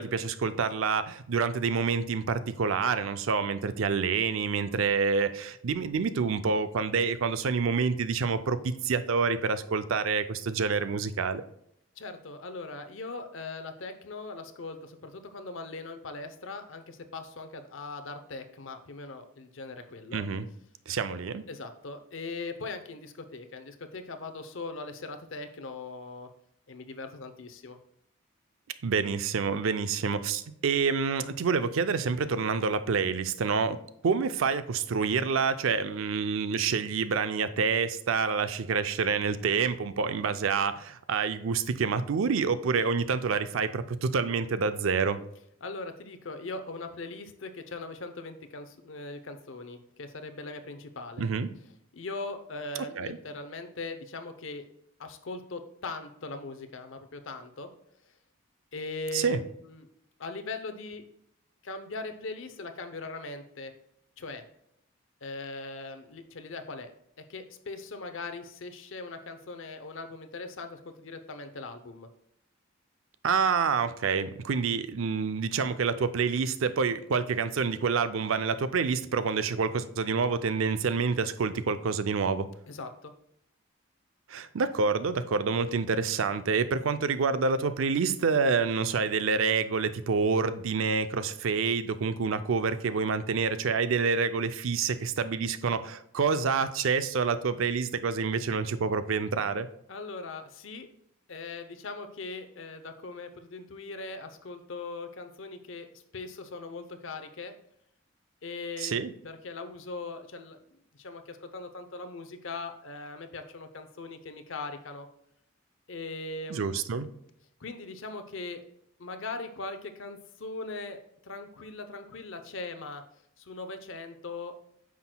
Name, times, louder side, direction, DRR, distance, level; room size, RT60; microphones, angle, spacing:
voice 1, 0.0-11.4 20.1-20.5 20.9-21.5 28.8-33.8 34.0-45.2 51.2-51.5 53.0-53.2 59.1-59.4 73.2-82.5 84.3-99.7 108.8-109.1 116.5-117.1, right 5 dB, 75° right, 12 dB, 0.4 m, -27 dB
voice 2, 12.0-20.3 21.5-26.3 26.7-27.8 45.6-51.3 51.9-54.7 55.0-57.7 58.7-59.9 60.2-61.0 61.6-63.7 64.2-64.4 65.2-66.9 67.2-72.1 82.7-83.1 99.9-100.9 101.3-107.5 108.4-109.0 109.2-110.6 110.9-115.1 115.9-116.8 117.6-118.6 119.0-123.0 123.4-124.5, left 3 dB, 70° left, 8 dB, 0.7 m, -40 dB
9.3 x 6.0 x 2.2 m, 0.73 s
head